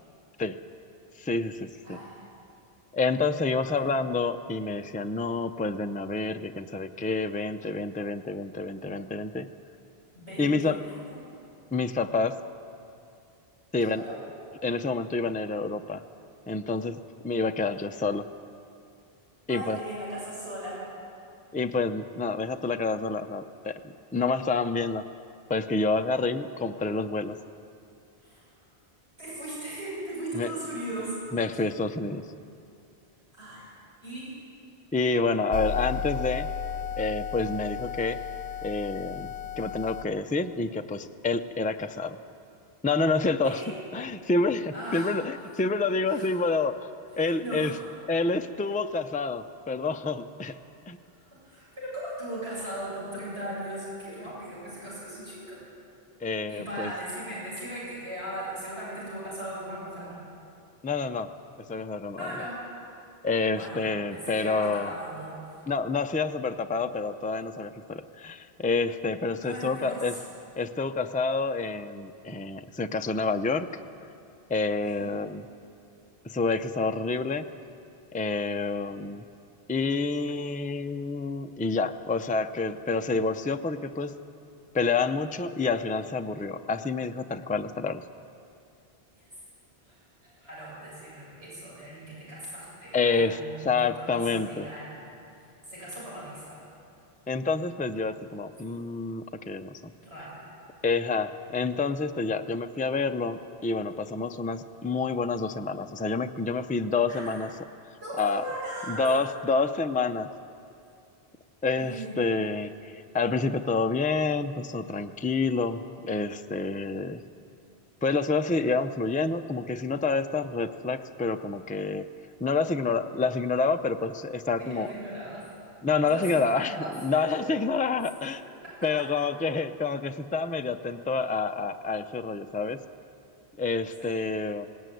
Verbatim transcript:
Sí, sí, sí, sí, sí, sí. Entonces seguimos hablando y me decían, no, pues venme a ver, que quién sabe qué, vente, vente, vente, vente, vente, vente, vente. Y mis, pa- mis papás se iban, en ese momento iban a ir a Europa, entonces me iba a quedar yo solo. Y pues, y pues, no, deja tú la quedar sola, o sea, eh, no me estaban viendo. Pues que yo agarré y compré los vuelos. Me, me fui a Estados Unidos. Y bueno, a ver, antes de, eh, pues me dijo que, eh, que me tenía algo que decir y que pues él era casado. No, no, no es cierto. Siempre, siempre, siempre lo digo así, pero él es, él estuvo casado, perdón. Eh, pues, no, no, no, estoy casado con un hombre. Este, pero, no, no, sí era súper tapado, pero todavía no sabía su historia. Este, pero se estuvo, ca- es- estuvo casado en, eh, se casó en Nueva York. Eh, Su ex estaba horrible. eh, y, y ya, o sea, que, pero se divorció porque pues peleaban mucho y al final se aburrió. Así me dijo tal cual las palabras. Exactamente. Entonces, pues yo así como, "Mm, ok, hermoso". Ajá. Entonces, pues ya, yo me fui a verlo y bueno, pasamos unas muy buenas dos semanas. O sea, yo me, yo me fui dos semanas, a dos, dos semanas. Este, al principio todo bien, pues todo tranquilo. Este, pues las cosas se iban fluyendo, como que sí notaba estas red flags, pero como que no las ignora, las ignoraba, pero pues estaba como, no, no las ignoraba, no las ignoraba, pero como que, como que sí estaba medio atento a, a, a ese rollo, ¿sabes? Este,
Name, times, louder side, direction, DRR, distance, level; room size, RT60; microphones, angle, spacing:
voice 1, 1.2-2.0 2.9-9.5 10.4-10.8 11.7-12.4 13.7-14.0 14.6-16.0 16.5-17.0 17.2-18.3 19.5-19.8 21.5-23.8 24.1-25.0 25.5-27.4 30.3-30.5 31.3-32.2 34.9-36.5 37.0-38.2 38.6-39.3 39.6-42.2 42.8-43.6 43.9-46.9 47.2-47.7 48.1-50.6 50.9-51.0 56.2-56.9 60.8-61.3 61.7-62.3 63.2-64.9 65.7-70.1 70.6-73.7 74.5-75.5 76.2-77.5 78.1-79.2 79.7-84.1 84.7-88.0 92.9-93.4 93.6-94.7 97.3-99.9 100.8-107.5 108.2-108.4 108.9-110.3 111.6-117.2 118.0-122.1 122.4-124.9 125.8-128.4 128.8-132.8 133.6-134.7, left 4 dB, 10° left, 8 dB, 0.5 m, -28 dB
voice 2, 1.8-2.2 3.7-3.9 10.1-11.2 13.8-14.2 19.5-20.8 28.2-28.4 29.2-31.2 33.3-33.6 34.0-34.3 43.4-43.7 44.7-45.1 46.1-46.3 47.2-47.9 51.4-55.6 56.5-60.2 62.2-62.7 63.5-65.6 69.4-70.2 75.0-75.2 89.2-89.3 89.8-89.9 90.2-95.0 95.3-96.6 100.0-100.4 107.1-107.4 108.0-109.1 111.8-112.2 124.6-125.5 126.0-127.4 134.0-134.1, right 1 dB, 85° right, -7 dB, 8.0 m, -38 dB
sound 1, 35.5-40.0, left 7 dB, 85° left, 1.0 m, -34 dB
19.5 x 18.0 x 9.3 m, 2.5 s
omnidirectional pair, 1.1 m